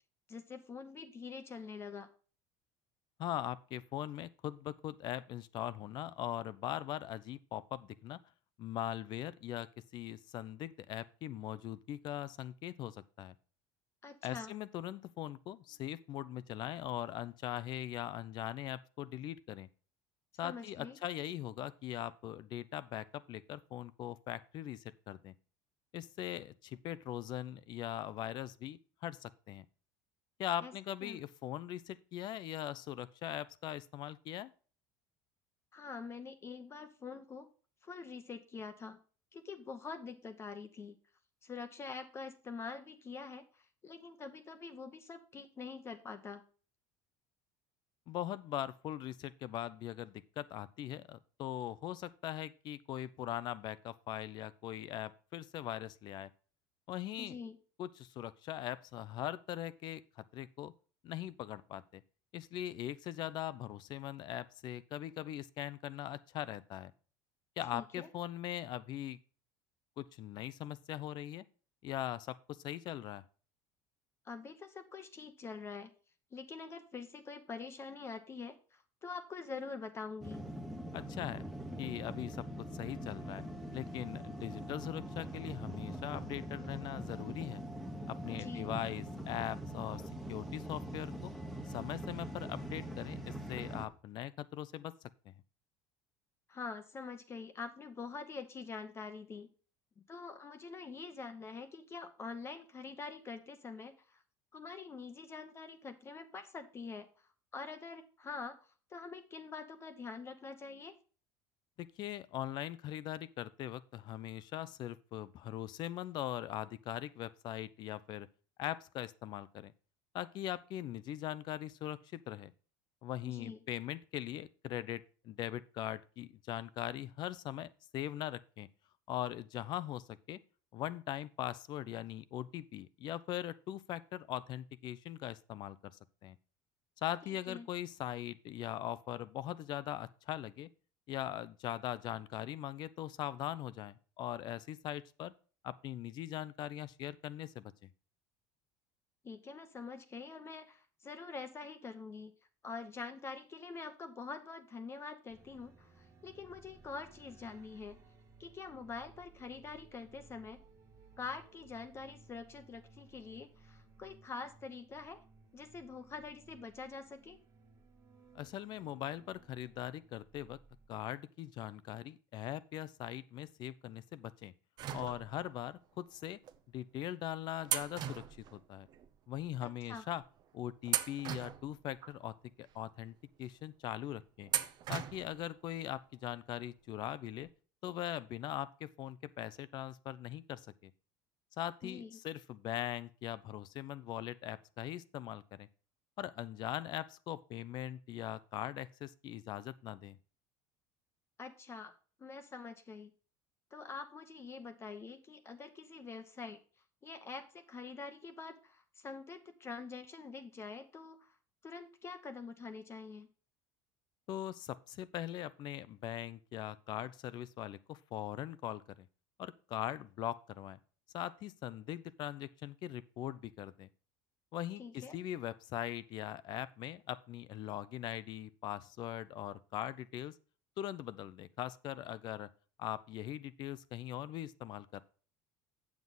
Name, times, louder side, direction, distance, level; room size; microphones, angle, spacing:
voice 1, 0.3-2.1 14.0-14.5 20.4-21.0 30.6-30.7 31.0-31.2 35.7-37.5 37.8-39.0 39.3-41.0 41.4-46.4 57.2-57.6 67.7-68.1 74.2-75.9 76.3-80.4 88.3-88.7 96.5-99.5 100.0-104.2 104.5-107.1 107.5-108.6 108.9-111.0 123.2-123.6 137.2-137.7 149.2-152.3 152.6-158.0 158.4-160.6 161.2-165.2 165.5-167.4 179.6-180.0 191.8-192.2 201.4-201.9 202.2-203.1 203.7-206.6 207.0-211.3 211.6-213.3 224.8-225.2, left 4 dB, 25° left, 0.8 m, -46 dB
voice 2, 3.2-8.2 8.6-13.3 14.2-19.7 20.4-25.3 25.9-29.6 30.4-34.5 48.1-56.3 56.9-57.4 57.8-60.7 61.0-62.0 62.3-66.9 67.6-69.2 70.0-71.5 71.8-73.2 80.9-81.4 81.8-83.4 83.7-87.6 88.1-90.0 90.3-91.3 91.7-94.9 95.3-95.4 111.8-118.3 118.6-119.7 120.1-122.5 123.0-128.7 129.1-130.4 130.7-135.9 136.2-136.4 137.0-140.7 141.1-145.3 145.6-147.7 168.3-170.6 170.9-174.5 174.9-176.4 176.7-178.9 179.3-180.2 180.5-184.5 184.9-187.5 187.8-190.9 191.6-195.7 196.2-200.2 214.3-219.1 219.4-220.8 221.1-223.9 224.5-230.4 230.8-232.5 232.8-235.0, left 13 dB, 50° left, 0.5 m, -41 dB
sound 1, 80.2-93.9, right 1 dB, ahead, 1.1 m, -43 dB
sound 2, 155.3-170.9, right 3 dB, 30° right, 1.4 m, -61 dB
sound 3, 174.8-175.6 176.4-176.6 177.6-179.1 179.4-179.5 180.2-180.4 180.8-182.2 182.7-182.8 184.5-185.4 185.7-185.8 187.0-187.1 187.4-187.5, right 10 dB, 50° right, 0.7 m, -38 dB
8.0 x 7.3 x 3.8 m
supercardioid pair, 120°, 9 cm